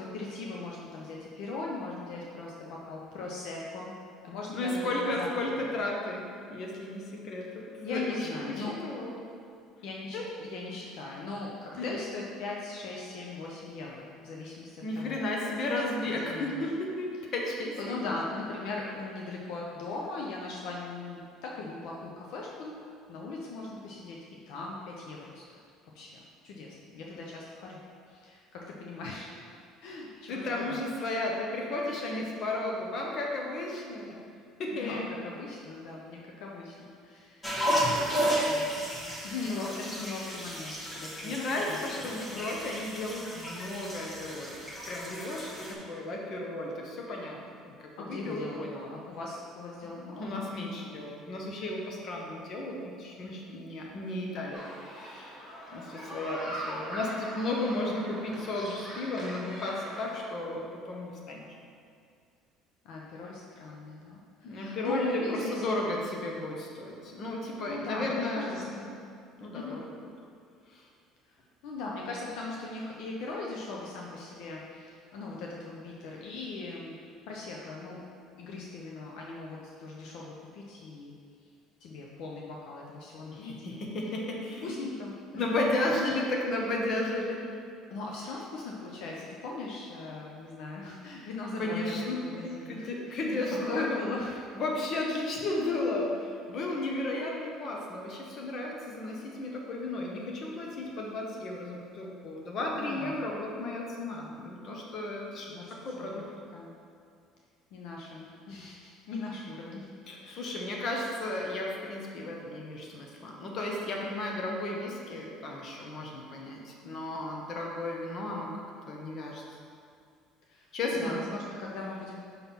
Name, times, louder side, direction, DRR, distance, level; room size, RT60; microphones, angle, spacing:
voice 1, 0.0-3.9 4.2-5.3 5.6-5.7 7.4-7.6 7.8-8.8 9.8-15.2 16.1-16.7 17.8-22.8 23.1-24.2 24.5-25.4 25.9-29.3 29.8-30.8 34.7-41.8 42.3-42.4 48.0-50.3 62.8-65.6 67.7-68.8 69.5-69.8 71.6-77.0 77.3-78.0 78.4-81.1 81.8-83.8 84.6-85.4 87.9-94.3 102.7-103.2 105.5-106.2 106.5-106.7 107.7-109.9 110.2-110.5 120.5-122.1, left 3 dB, 75° left, -2 dB, 0.7 m, -39 dB
voice 2, 4.5-9.1 10.1-10.2 11.8-11.9 14.8-18.2 30.3-34.2 34.6-35.1 41.2-48.9 49.8-55.4 55.7-61.4 64.4-68.9 69.4-69.9 70.7-70.8 83.3-84.9 85.4-87.4 91.6-92.2 92.7-94.0 94.5-106.2 110.1-119.4 120.7-121.4, left 2 dB, 45° left, -1 dB, 1.1 m, -34 dB
sound 1, 37.4-45.7, equal, 10° left, 1.2 m, -33 dB
sound 2, 54.5-60.2, equal, 30° left, 1.6 m, -41 dB
5.6 x 3.6 x 5.8 m, 2.3 s
cardioid pair, 120°, 0 cm